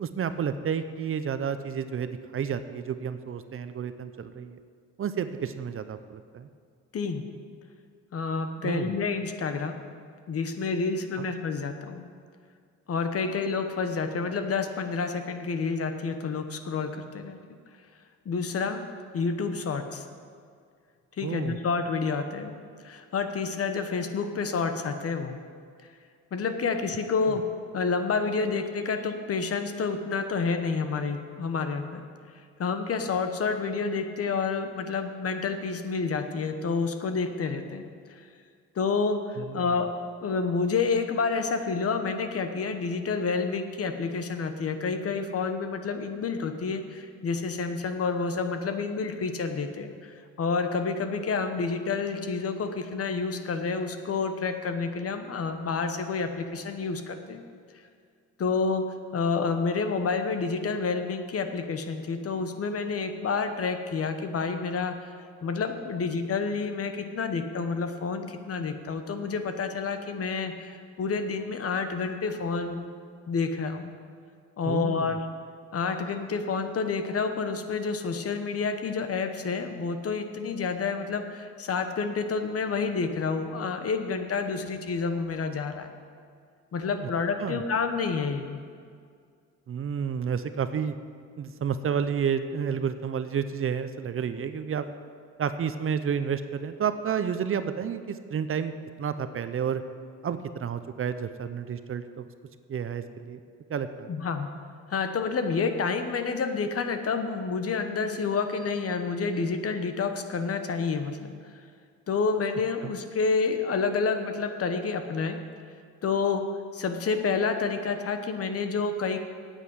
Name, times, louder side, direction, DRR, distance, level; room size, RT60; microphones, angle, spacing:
voice 1, 0.0-4.6 5.0-6.5 8.6-8.9 11.2-11.3 21.2-21.6 27.3-27.4 39.4-39.6 74.6-75.2 87.0-87.1 87.4-87.6 89.7-90.9 91.4-94.9 95.4-98.7 99.0-99.8 100.2-102.2 102.7-103.4 103.7-104.1 112.8-112.9, right 7 dB, 45° right, 11 dB, 0.7 m, -30 dB
voice 2, 6.9-7.2 8.1-9.8 10.3-12.0 12.9-17.4 18.2-18.8 19.1-20.0 21.2-22.6 22.8-25.4 26.3-27.4 27.7-32.0 32.6-37.9 38.8-39.9 40.2-57.4 58.4-64.9 65.4-72.9 73.3-73.9 74.6-75.2 75.7-85.9 86.7-88.6 104.1-104.5 104.9-111.3 112.1-115.4 116.0-116.5 116.7-119.2, left 4 dB, 50° left, 8 dB, 1.1 m, -29 dB
9.2 x 8.3 x 8.2 m, 2.2 s
cardioid pair, 90°, 30 cm